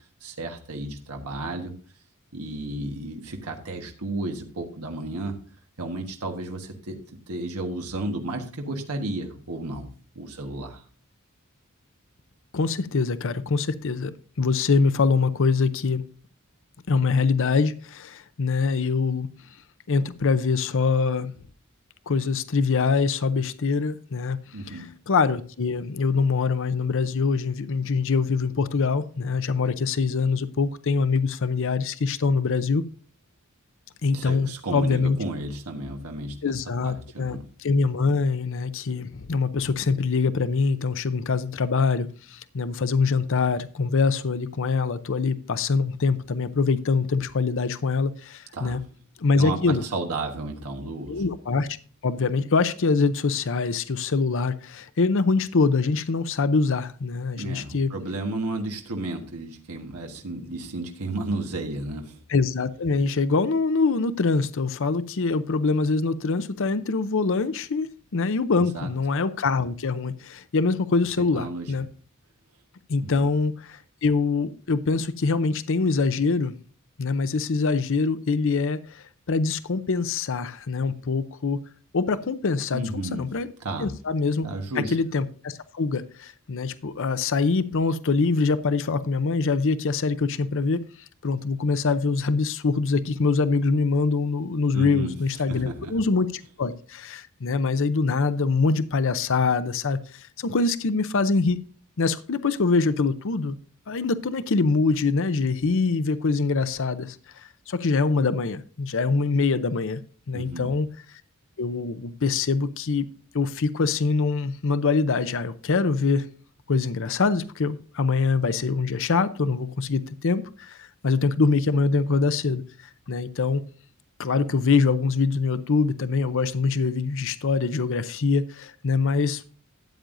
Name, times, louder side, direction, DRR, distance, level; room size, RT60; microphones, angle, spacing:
voice 1, 0.2-1.7 2.3-5.4 5.8-7.0 7.3-9.9 10.1-10.8 24.5-24.9 34.1-36.4 36.8-37.4 48.5-48.8 49.4-51.2 57.3-62.2 68.7-68.9 71.3-71.7 73.0-73.3 82.7-83.3 83.6-83.9 84.4-84.9 94.7-95.1 95.5-96.0 110.3-110.7, right 2 dB, 85° right, 3 dB, 1.4 m, -33 dB
voice 2, 12.5-16.0 16.9-19.3 19.9-21.3 22.1-24.4 24.6-32.8 34.0-35.2 36.4-48.8 49.2-49.8 51.1-51.7 52.0-57.9 62.3-71.9 72.9-76.5 77.0-81.6 81.9-83.5 83.8-84.5 84.8-90.8 91.2-96.3 96.6-101.6 102.0-103.6 103.9-110.0 110.3-110.9 111.6-113.0 113.3-116.3 116.7-122.6 123.1-123.6 124.2-129.5, left 4 dB, 60° left, 13 dB, 0.6 m, -24 dB
13.0 x 8.9 x 2.6 m, 0.41 s
head